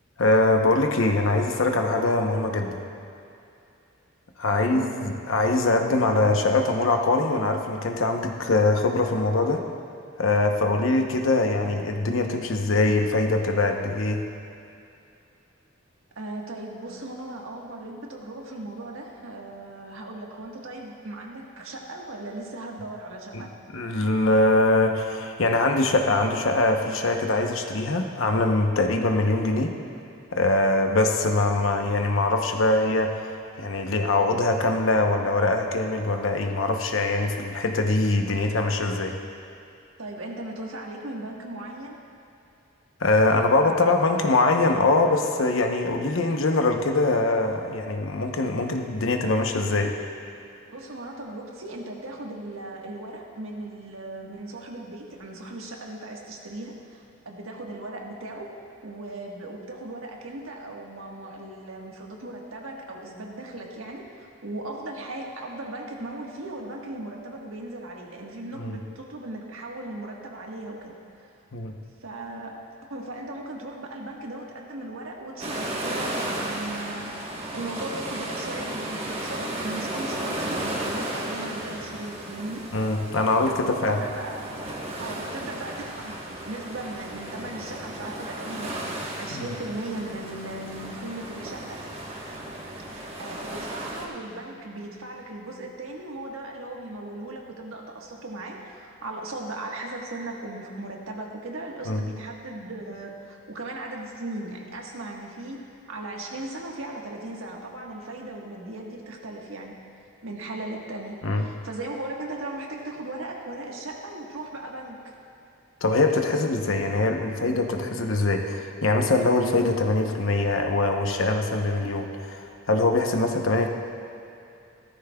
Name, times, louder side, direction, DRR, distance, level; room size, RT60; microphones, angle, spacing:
voice 1, 0.2-2.8 4.4-9.6 10.2-14.2 23.3-23.4 23.7-29.7 30.3-39.1 43.0-49.9 68.6-68.8 71.5-71.8 82.7-84.0 89.3-89.5 101.9-102.0 111.2-111.4 115.8-123.7, left 2 dB, 75° left, 4 dB, 0.9 m, -23 dB
voice 2, 4.5-5.0 16.1-23.5 40.0-42.0 50.7-58.5 58.8-71.0 72.0-72.6 72.9-82.6 83.4-84.5 85.0-88.7 89.2-91.8 92.8-105.6 105.9-109.7 110.2-115.1, right 2 dB, 85° right, 0 dB, 1.5 m, -37 dB
sound 1, 75.4-94.1, right 1 dB, 30° right, 1.3 m, -34 dB
15.0 x 13.0 x 2.3 m, 2.6 s
head